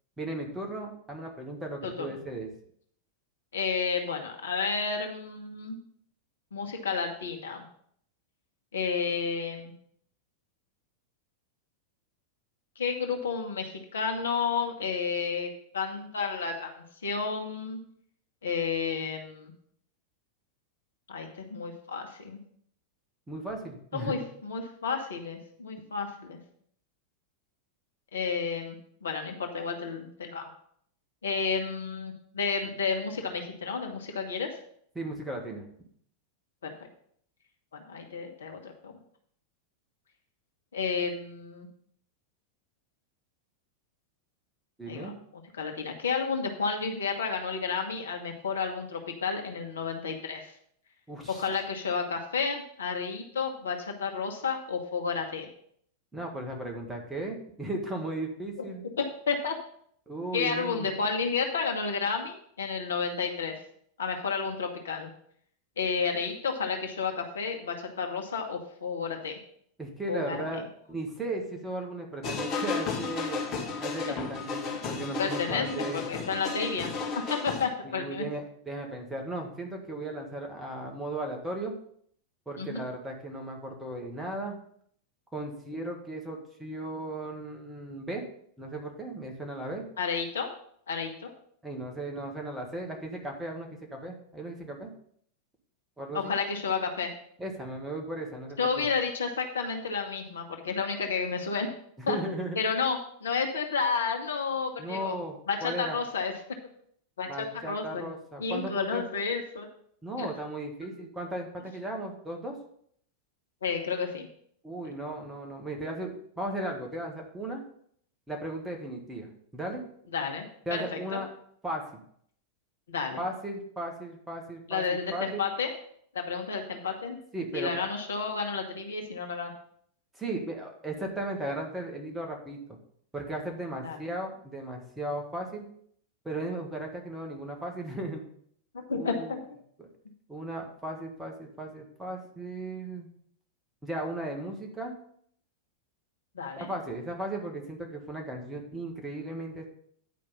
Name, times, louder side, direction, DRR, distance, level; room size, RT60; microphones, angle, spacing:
voice 1, 0.2-2.5 23.3-24.2 35.0-35.6 44.8-45.1 51.1-51.5 56.1-58.8 60.1-60.9 69.8-73.4 73.8-76.1 77.8-81.7 82.5-84.6 85.3-88.2 88.6-89.8 91.6-94.9 96.0-96.3 97.4-98.9 102.0-102.6 104.8-106.0 107.3-109.0 110.0-112.6 114.6-117.6 118.3-119.8 120.7-121.3 121.6-122.0 123.2-125.4 127.3-127.8 130.1-132.6 133.1-135.7 136.3-138.2 138.9-139.3 139.8-139.9 140.3-143.1 143.8-144.9 146.6-149.6, right 1 dB, 10° right, 1 dB, 1.8 m, -36 dB
voice 2, 3.5-5.8 6.5-7.6 8.7-9.7 12.8-17.8 18.4-19.5 21.1-22.4 23.9-26.4 28.1-30.5 31.2-34.5 36.6-36.7 37.7-38.9 40.7-41.7 44.9-50.5 51.3-55.5 58.6-58.7 59.0-59.6 60.3-63.6 64.0-65.1 65.8-69.4 70.1-70.6 75.2-76.9 77.3-78.2 82.6-82.8 90.0-90.5 90.9-91.3 96.1-97.1 98.6-101.7 102.1-102.2 102.5-105.2 105.5-106.3 107.2-108.1 108.4-109.7 110.2-110.3 113.6-114.3 120.1-120.8 122.9-123.2 124.7-125.7 126.1-127.2 127.5-129.5 133.8-134.0 138.7-139.4 146.3-146.7, left 5 dB, 65° left, 3 dB, 1.2 m, -31 dB
sound 1, 72.2-77.7, left 4 dB, 30° left, 2.0 m, -33 dB
9.6 x 5.2 x 5.5 m, 0.65 s
figure-of-eight pair, 90°, 0 cm